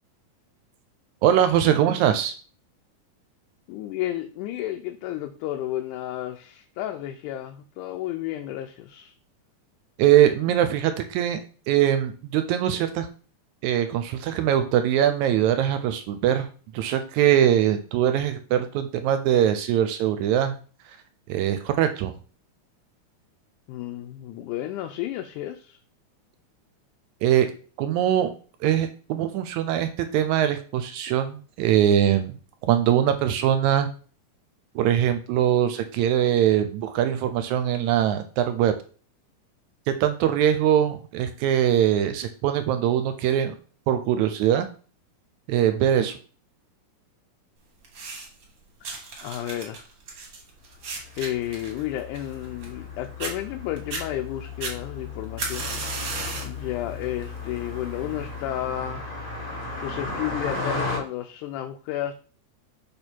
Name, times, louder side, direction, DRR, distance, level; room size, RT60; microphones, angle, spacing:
voice 1, 1.2-2.3 10.0-11.4 11.7-13.1 13.6-16.5 16.7-20.6 21.3-22.1 27.2-27.5 27.8-28.3 28.6-32.4 32.7-33.9 34.8-38.7 39.9-43.5 43.9-44.7 45.5-46.2, right 10 dB, 80° right, 9 dB, 1.9 m, -22 dB
voice 2, 3.7-9.1 23.7-25.8 48.8-48.9 49.2-49.9 51.2-55.7 56.4-59.1 59.8-62.1, left 13 dB, 90° left, 5 dB, 2.1 m, -32 dB
sound 1, 47.8-48.4 48.8-52.9 53.2-53.3 53.8-54.0 54.6-56.6 57.0-57.4 58.2-58.3, right 3 dB, 50° right, 1.8 m, -34 dB
Car passing by, 50.9-61.0, left 3 dB, 75° left, 0.3 m, -35 dB
6.4 x 3.5 x 4.5 m, 0.39 s
omnidirectional pair, 3.5 m